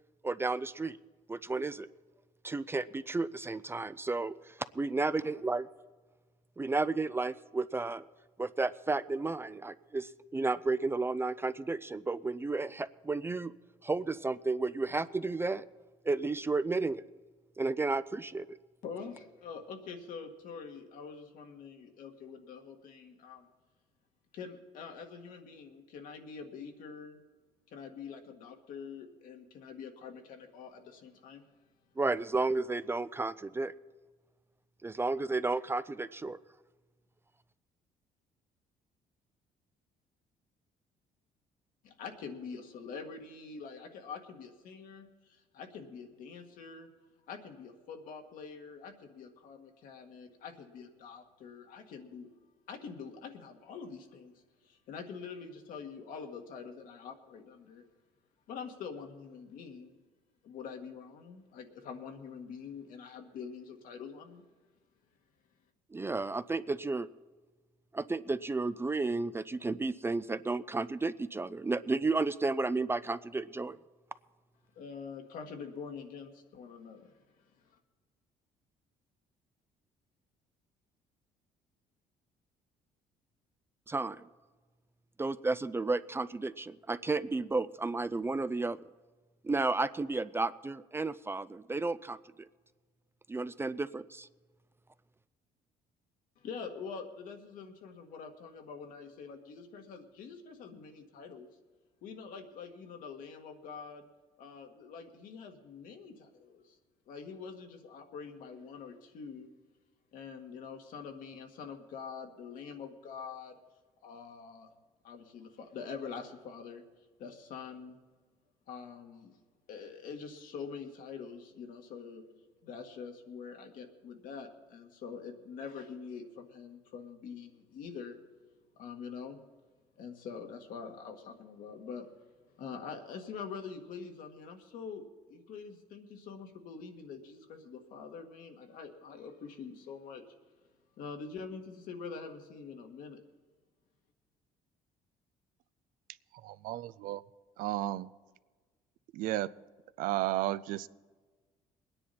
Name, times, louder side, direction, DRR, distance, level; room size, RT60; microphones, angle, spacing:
voice 1, 0.2-1.0 1.3-1.9 2.4-5.7 6.6-8.0 8.4-13.5 13.8-15.6 16.1-17.0 17.6-18.6 32.0-33.7 34.8-36.4 65.9-67.1 67.9-73.8 83.9-84.3 85.2-88.8 89.4-92.2 93.3-94.3, right 3 dB, 15° right, 15 dB, 0.4 m, -32 dB
voice 2, 18.8-23.5 24.3-27.2 27.7-31.4 41.8-46.9 47.3-52.3 52.7-57.9 58.5-59.9 60.4-64.5 74.8-77.8 96.4-101.5 102.0-104.1 104.4-106.8 107.1-109.5 110.1-113.6 114.0-114.7 115.0-116.8 117.2-118.0 118.7-119.4 119.7-122.3 122.6-128.2 128.8-129.4 130.0-135.0 135.3-140.2 141.0-143.2, left 5 dB, 70° left, 4 dB, 1.8 m, -45 dB
voice 3, 146.4-147.2 147.6-148.1 149.1-149.5 150.0-150.9, right 15 dB, 75° right, 17 dB, 0.5 m, -33 dB
21.0 x 9.9 x 4.3 m, 1.4 s
cardioid pair, 90°, 14 cm